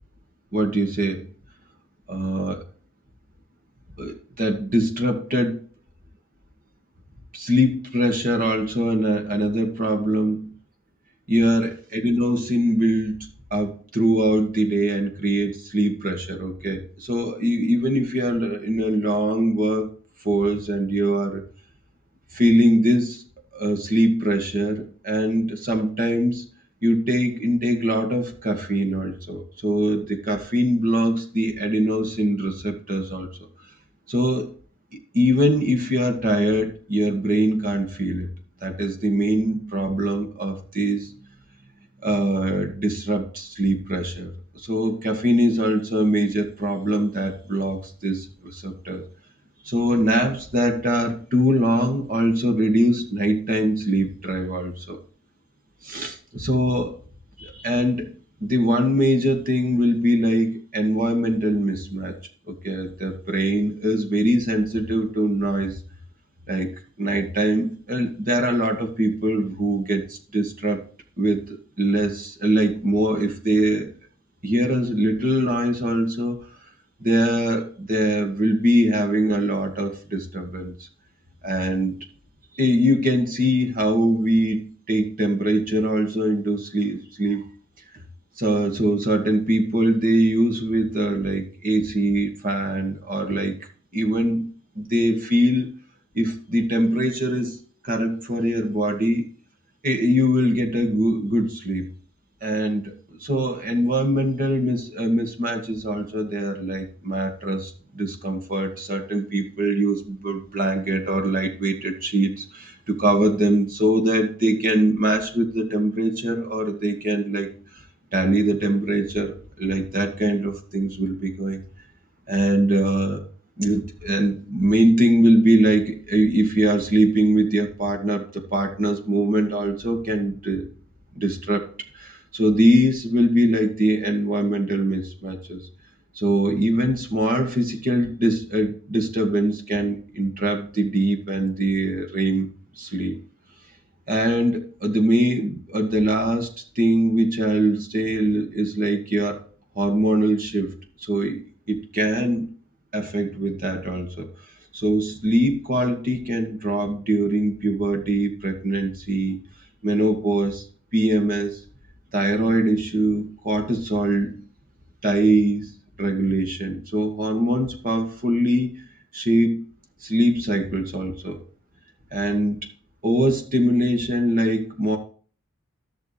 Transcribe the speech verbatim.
what do you say, uh, that disrupted sleep pressure also an, another problem. Your adenosine builds up throughout the day and creates sleep pressure. Okay, so e- even if you are in a long workforce and you are feeling this uh, sleep pressure, and sometimes you take intake lot of caffeine also, so the caffeine blocks the adenosine receptors also. So e- even if you are tired, your brain can't feel it. That is the main problem of this uh, disrupt sleep pressure. So caffeine is also a major problem that blocks this receptors. So naps that are too long also reduce nighttime sleep drive also. So, and the one major thing will be like environmental mismatch. Okay, the brain is very sensitive to noise, like nighttime. Uh, there are a lot of people who gets disturbed with less, like more, if they hear a little noise also, there there will be having a lot of disturbance. And eh, you can see how we take temperature also into sleep sleep. So so certain people they use with uh, like A C fan, or like even they feel if the temperature is correct for your body, eh, you will get a good, good sleep. And so environmental mis- uh, mismatch is also there, like mattress discomfort. Certain people use b- blanket or lightweighted sheets to cover them so that they can match with the temperature, or they can like tally the temperature, like that kind of things will be going. And uh, you, and main thing will be like, uh, if you are sleeping with your partner, the partner's movement also can d- disrupt. So these will be like the environmental mismatches. So even small physical dis- uh, disturbance can interrupt the deep and the REM sleep. And uh, the may uh, the last thing which I'll say l- is like your hormonal shift. So it can affect with that also. So sleep quality can drop during puberty, pregnancy, menopause, PMS, thyroid issue, cortisol ties regulation. So hormones powerfully shape sleep cycles also. And overstimulation like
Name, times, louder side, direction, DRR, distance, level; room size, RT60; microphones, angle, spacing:
voice 1, 0.5-1.3 2.1-2.6 4.0-5.6 7.3-10.5 11.3-13.2 13.5-19.9 20.3-21.4 22.4-23.2 23.5-26.4 26.8-33.3 34.1-34.5 35.1-38.3 38.6-41.1 42.0-44.3 44.7-48.3 48.5-49.0 49.7-55.0 55.9-57.0 57.4-58.1 58.4-62.1 62.5-65.7 66.5-70.0 70.3-70.8 71.2-71.4 71.8-73.9 74.4-76.4 77.0-80.7 81.4-82.0 82.6-84.6 84.9-87.4 88.4-93.6 93.9-94.5 94.8-95.7 96.2-97.6 97.8-99.2 99.8-101.9 102.4-102.9 103.2-107.7 108.0-117.5 118.1-121.6 122.3-123.2 123.6-130.7 131.2-131.6 132.0-132.1 132.3-135.6 136.2-142.5 142.8-143.2 144.1-146.5 146.8-149.4 149.8-150.7 151.1-151.4 151.7-152.5 152.9-154.3 154.7-159.4 159.8-160.6 160.9-161.6 162.1-164.3 165.0-165.7 166.0-168.7 169.1-169.6 170.0-171.4 172.1-172.7 173.0-175.0, right 1 dB, 45° right, 5 dB, 2.1 m, -22 dB
14.0 x 6.5 x 3.4 m, 0.41 s
head